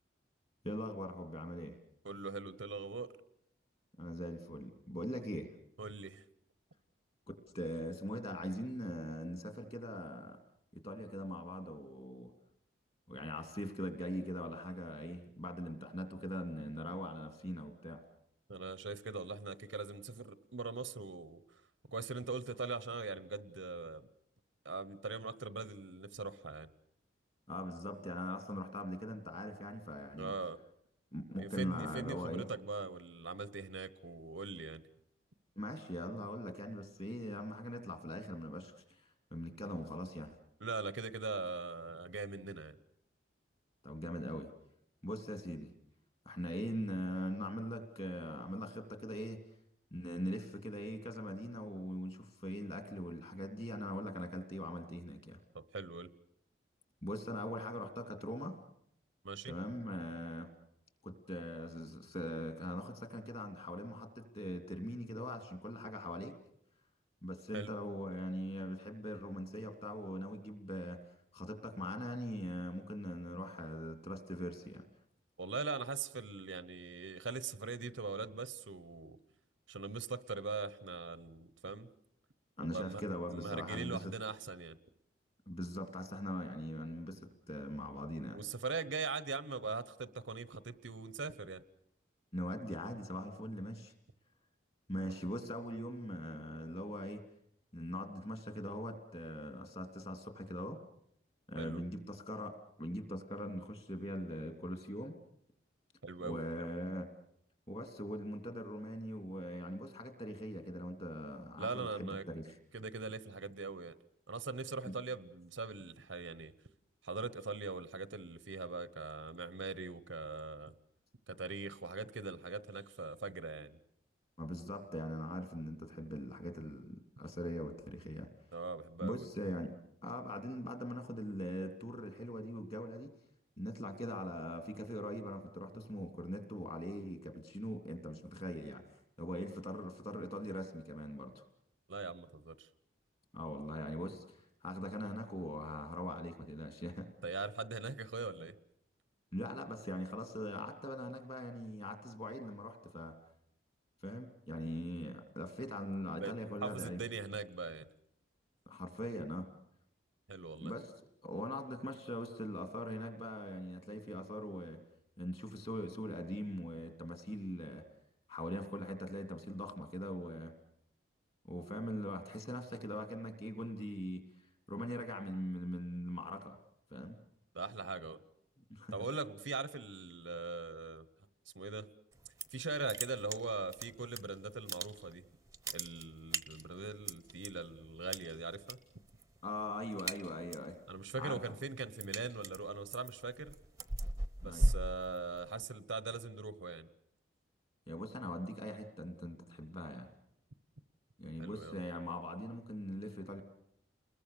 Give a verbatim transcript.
ايه الاخبار يا حبي؟ عامل ايه؟ قول له حلو، إنت إيه الاخبار؟ انا زي الفل. بقول لك ايه، قول لي. كنت آه، اسمه ايه ده، عايزين آه، نسافر كده ايطاليا كده مع بعض و... ويعني على الصيف كده الجاي كده ولا حاجه، ايه بعد الامتحانات وكده ن- نروق على نفسينا وبتاع. انا شايف كده والله، احنا كده لازم نسافر بره مصر و... وكويس ان انت قلت ايطاليا، عشان أنا يعني بجد آه، من طريقه من اكتر البلد اللي نفسي اروحها يعني. اه بالظبط، يعني انا اصلا رحتها قبل كده انت عارف يعني، فيعني اه. م- ممكن فدني فدني اللي هو بخبرتك ايه. بقى واللي عملت ايه هناك، وقول لي يعني. ماشي يلا هقول لك يعني، بس ايه اهم حاجه نطلع في الاخر ما نبقاش بنتكلم وخلاص يعني. لا لا، كده كده جاي مننا يعني. طب جامد قوي. بص يا سيدي، احنا ايه ن- نعمل لك اعمل لك خطة كده، ايه ن- نلف كده ايه كذا مدينة ونشوف ايه الاكل والحاجات دي. انا هقول لك انا اكلت ايه وعملت ايه هناك يعني. طب حلو، قول. بص انا اول حاجة رحتها كانت روما. ماشي. تمام. آه، كنت آه، س- س- كان هناخد سكن كده عند حوالين محطة آه، ترميني كده بقى، عشان كل حاجة حواليك. بس انت حلو. لو يعني بتحب الرومانسية بتاعه وناوي تجيب آه، خطيبتك معانا يعني، آه، ممكن نروح آه، تراست فيرسي يعني. والله لا، انا حاسس في ال... يعني خلي السفريه دي تبقى اولاد بس، و عشان ننبسط اكتر بقى احنا، فاهم. انا نبقى شايف كده مه- برضه الصراحه مهرجلين لوحدنا هننبسط. احسن يعني. بالظبط، حاسس احنا يعني هننبسط مع بعضينا يعني. والسفرية الجاية عادي يا عم، ابقى هات خطيبتك وانا اجيب خطيبتي ونسافر يعني. نودي عادي صباح الفل، ماشي. ماشي بص، اول يوم آه، اللي هو ايه، نقعد نتمشى كده اهوت آه، الساعه تسعة الصبح كده اهو. آه، حلو. بنجيب تذكره بنجيب تذكره نخش بيها الكولوسيوم حلو و... قوي. وبس، والمنتدى الروماني، ويعني بص حاجات تاريخية كده لو انت لا عارفك لا، بتحب انا التاريخ. كده كده ليا في الحاجات دي قوي يعني. انا اصلا نفسي اروح ايطاليا بسبب الح... يعني حضارة ايطاليا والحاجات اللي فيها بقى كمعماري وك كتاريخ وحاجات كده، الحاجات هناك ف- فجرة يعني. ما بالظبط، يعني انا عارف ان انت تحب الحاجات الاثريه والتاريخيه. اه، بحبها قوي. بص يعني اه بعدين بعد ما ناخد التور الحلوه دي والجوله دي، نطلع كده على في كافيه قريب انا كنت رحت اسمه كورنيتو، وعليه كابتشينو انت مش متخيل يعني. هو ايه الفطار الفطار ايطالي رسمي كمان برضه. لا يا عم، ما تهزرش. اه والله يعني بص، هاخدك انا هناك وهروق عليك ما تقلقش انت إيه، عارف حد هناك يا اخويا ولا ايه؟ لا لا، بس يعني خلاص قعدت بقى انا هناك بقى، يعني قعدت اسبوعين لما رحت ف فاهم يعني، لفيت عن ايطاليا بقيت كلها حافظ تقريبا. الدنيا هناك بقى يعني. حرفيا اه. حلو والله. بس ونقعد نتمشى وسط الآثار هناك بقى، يعني هتلاقي في آثار ونشوف السوق السوق القديم والتماثيل آه، حوالينا في كل حتة هتلاقي تماثيل ضخمة كده و... وفاهم اللي هو هتحس نفسك كده بقى كأنك إيه جندي روماني راجع من من من المعركة، فاهم. ده احلى حاجة بقى. طب اقول لك، في عارف ال آه، اسمه ايه ده، في شارع كده اللي هو فيه كل البراندات المعروفة دي، ال- البراندات التقيلة الغالية دي، عارفها؟ اه ايوه ايوه ايوه انا ايوه مش فاكر هو كان عارفه. فين، كان في ميلان ولا رو، انا بصراحة مش فاكر. بس ايوه آه، حاسس البتاع ده لازم نروحه يعني. يا بص انا هوديك اي حتة انت انت تحبها يعني. يعني حلو يا بص عم. يعني مع بعضينا ممكن نلف ايطاليا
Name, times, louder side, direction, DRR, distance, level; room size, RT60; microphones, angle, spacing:
voice 1, 0.6-1.8 4.0-5.5 7.5-10.4 10.7-12.3 13.1-18.0 27.5-30.3 31.1-32.5 35.6-39.0 39.3-40.4 43.8-44.5 45.0-45.7 46.2-49.4 49.9-55.4 57.0-58.6 59.5-60.5 61.0-66.3 67.2-71.0 71.3-74.8 82.6-84.0 85.5-88.4 92.3-93.9 94.9-97.2 97.7-100.8 101.5-105.2 106.2-107.1 107.7-112.6 114.8-114.9 124.4-128.3 129.0-129.7 130.0-133.1 133.6-138.8 139.2-141.4 143.3-147.1 149.3-153.1 154.0-157.0 158.7-159.5 160.6-160.9 161.2-164.8 165.2-167.8 168.3-170.5 171.4-174.2 174.7-176.6 176.9-177.2 178.7-178.9 189.4-190.8 191.2-191.4 194.4-194.7 197.9-200.1 201.2-203.4, equal, 30° left, 6 dB, 2.9 m, -42 dB
voice 2, 2.0-3.1 5.8-6.2 18.5-21.4 21.9-24.1 24.6-26.7 30.2-30.6 31.4-34.8 40.6-42.8 55.5-56.1 59.2-59.5 67.5-67.7 75.4-79.2 79.7-81.9 82.6-83.0 83.3-84.8 88.3-91.6 95.1-95.2 101.6-101.8 106.0-106.4 111.6-112.2 112.7-114.0 114.3-116.5 117.0-120.7 121.3-123.8 128.5-129.3 141.9-142.7 147.2-148.5 156.2-156.3 156.6-157.9 160.3-160.7 177.5-178.2 178.9-181.1 181.5-181.9 182.5-185.2 185.7-188.8 190.9-193.5 194.4-196.9 201.4-201.8, right 4 dB, 80° right, 16 dB, 1.0 m, -41 dB
sound 1, 182.1-182.6 182.9-184.2 184.5-185.2 185.5-187.5 188.1-188.7 189.0-189.4 189.7-190.7 191.1-195.6, right 2 dB, 15° right, 0.9 m, -36 dB
29.0 x 21.0 x 6.9 m, 0.69 s
head